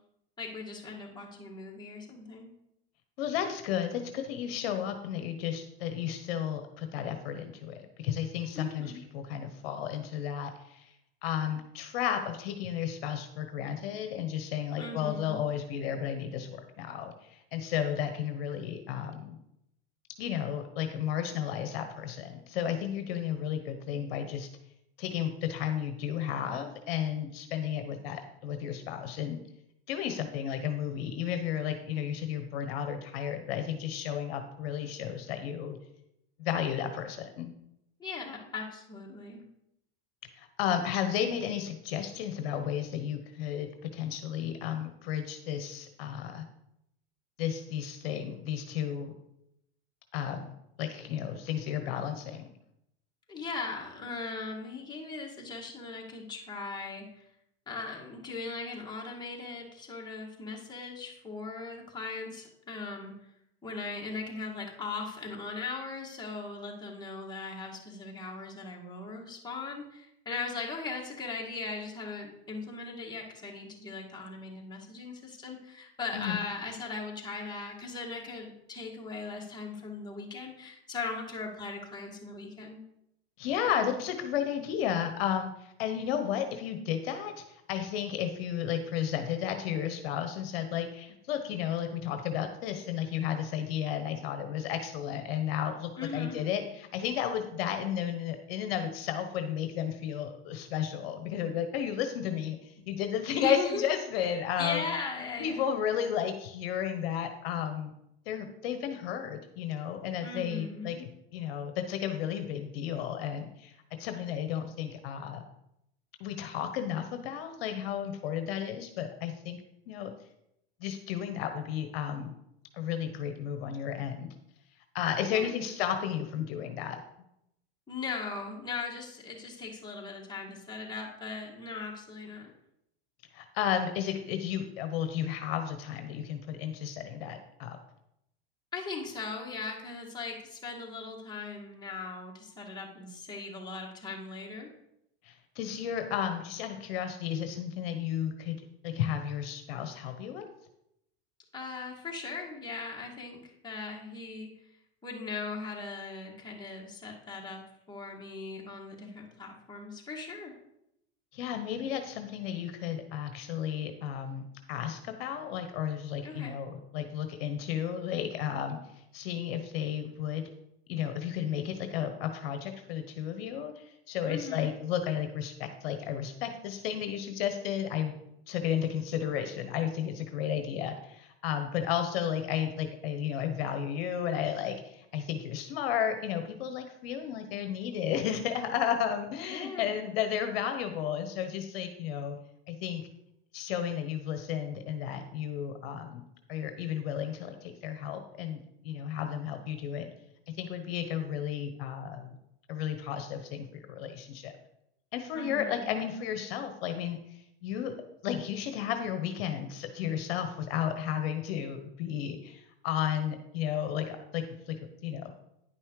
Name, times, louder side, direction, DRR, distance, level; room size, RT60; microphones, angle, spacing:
voice 1, 0.4-2.5 8.6-9.0 14.8-15.5 38.0-39.4 53.3-57.3 57.7-63.1 63.6-82.8 96.0-96.5 103.4-103.9 104.2-105.7 110.2-111.1 125.2-125.7 127.9-132.5 138.7-144.7 151.5-154.5 155.0-157.6 157.9-160.5 166.2-166.5 174.3-174.7 189.5-190.2 205.3-205.9, left 4 dB, 15° left, -2 dB, 2.2 m, -39 dB
voice 2, 3.2-10.9 11.2-19.4 20.2-24.5 25.0-29.4 29.9-35.8 36.4-37.5 40.4-46.4 47.4-49.1 50.1-50.5 50.8-52.5 76.1-76.4 83.4-104.8 105.4-107.9 108.3-111.0 111.3-115.4 116.2-120.1 120.8-122.3 122.7-124.3 124.9-127.0 133.3-137.8 145.2-150.5 161.3-168.8 169.1-170.4 170.9-178.1 178.5-192.4 192.7-193.1 193.5-196.2 196.5-200.1 200.6-202.3 202.7-204.5 205.1-207.2 207.6-207.9 208.2-214.8 215.0-215.3, left 9 dB, 65° left, 7 dB, 1.1 m, -33 dB
10.0 x 5.6 x 4.8 m, 0.80 s
hypercardioid pair, 110°, 32 cm